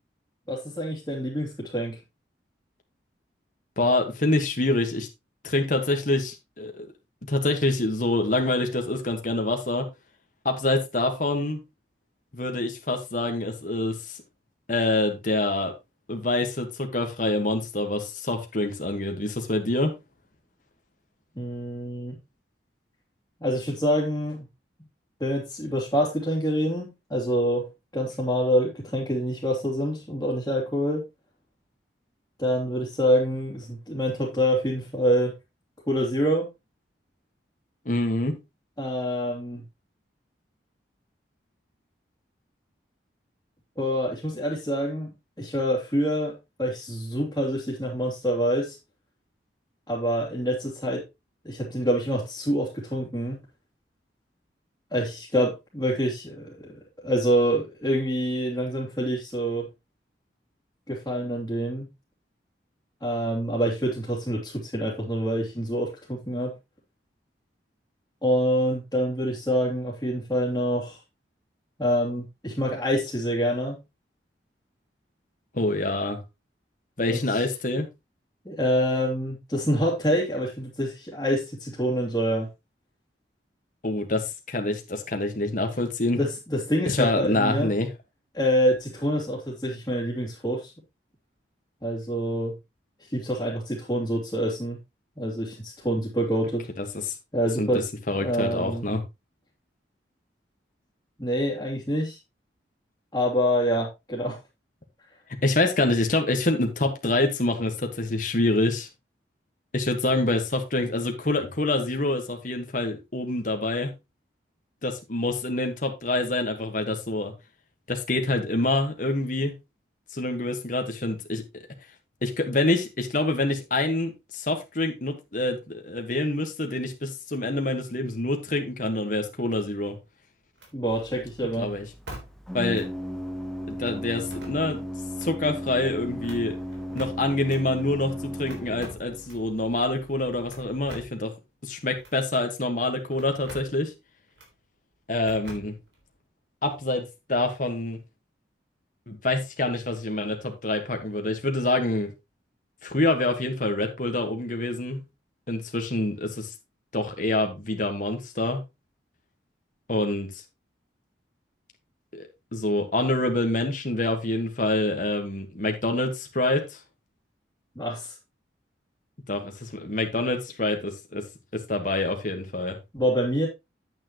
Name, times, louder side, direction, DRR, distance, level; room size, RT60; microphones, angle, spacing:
voice 1, 0.5-2.0 21.3-22.1 23.4-24.5 25.2-27.7 27.9-31.0 32.4-35.3 35.9-36.5 38.8-39.6 43.8-48.8 49.9-51.0 51.4-53.4 54.9-59.7 60.9-61.9 63.0-66.5 68.2-71.0 71.8-73.8 77.1-77.4 78.4-82.5 86.2-87.7 88.3-90.7 91.8-92.5 93.1-94.8 95.2-96.7 97.3-97.8 98.2-98.8 101.2-102.2 103.1-104.4 130.7-131.7 167.7-168.1 172.9-173.5, equal, 20° left, -7 dB, 2.7 m, -26 dB
voice 2, 3.8-5.1 5.4-6.9 7.3-9.9 10.4-11.6 12.3-14.2 14.7-15.7 16.1-19.9 37.8-38.4 75.5-76.2 77.0-77.9 83.8-86.2 86.9-87.9 96.8-97.1 97.6-99.0 105.4-108.9 109.7-113.9 114.8-117.3 117.9-119.5 120.1-121.6 122.2-130.0 131.6-131.8 132.5-132.9 133.7-134.9 135.2-136.6 136.9-141.3 141.6-143.9 145.1-145.7 146.6-148.0 149.1-152.1 152.8-155.0 155.5-156.5 156.9-158.6 159.9-160.3 162.1-166.8 169.3-171.2 171.5-172.8, left 2 dB, 45° left, 4 dB, 1.5 m, -26 dB
sound 1, 129.5-130.0 130.6-130.7 132.1-132.5 132.7-132.8 134.1-134.8 135.1-135.3 136.1-137.6 138.5-139.5 140.4-141.3 142.0-142.2 143.1-143.8 144.4-144.5 145.2-146.1, right 1 dB, 80° right, 3.8 m, -44 dB
Organ, 130.9-141.0, equal, ahead, 0.7 m, -36 dB
9.2 x 8.8 x 3.0 m, 0.23 s
head